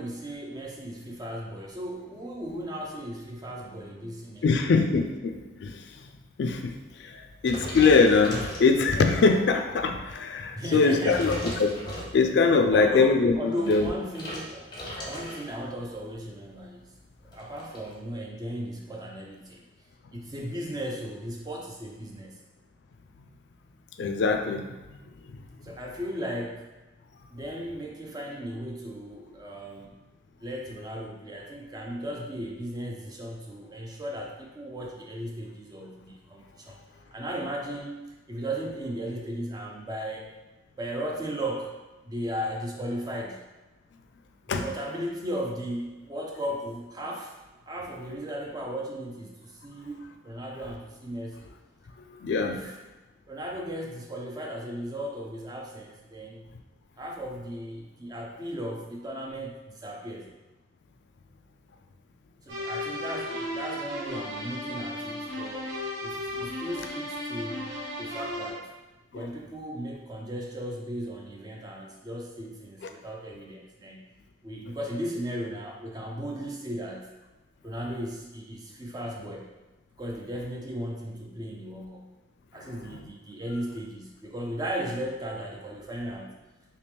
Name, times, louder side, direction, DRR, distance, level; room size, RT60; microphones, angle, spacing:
voice 1, 0.0-4.8 10.6-11.3 12.7-14.7 15.1-16.9 17.3-19.6 20.1-22.4 25.6-26.7 27.3-29.9 30.4-36.8 37.1-40.3 40.8-41.8 42.0-43.4 44.5-47.3 47.7-51.5 52.3-52.8 53.3-56.5 57.0-60.3 62.4-65.7 66.0-67.7 68.0-68.7 69.1-74.0 74.4-77.1 77.6-79.5 80.0-82.1 82.5-86.3, equal, 20° right, 0 dB, 0.4 m, -36 dB
voice 2, 4.4-6.1 6.4-11.7 12.1-13.9 24.0-24.6 24.9-25.0 25.3-25.4 44.5-44.6 52.1-52.6 69.1-69.3, left 4 dB, 60° left, 5 dB, 0.3 m, -23 dB
sound 1, 7.4-9.2 9.7-9.9 10.7-12.5 13.3-15.6 15.9-16.2 16.5-16.6 16.8-17.9, equal, 20° left, 0.6 m, -37 dB
sound 2, 62.5-68.5, left 1 dB, 75° right, 0.8 m, -35 dB
2.9 x 2.8 x 3.4 m, 1.1 s
head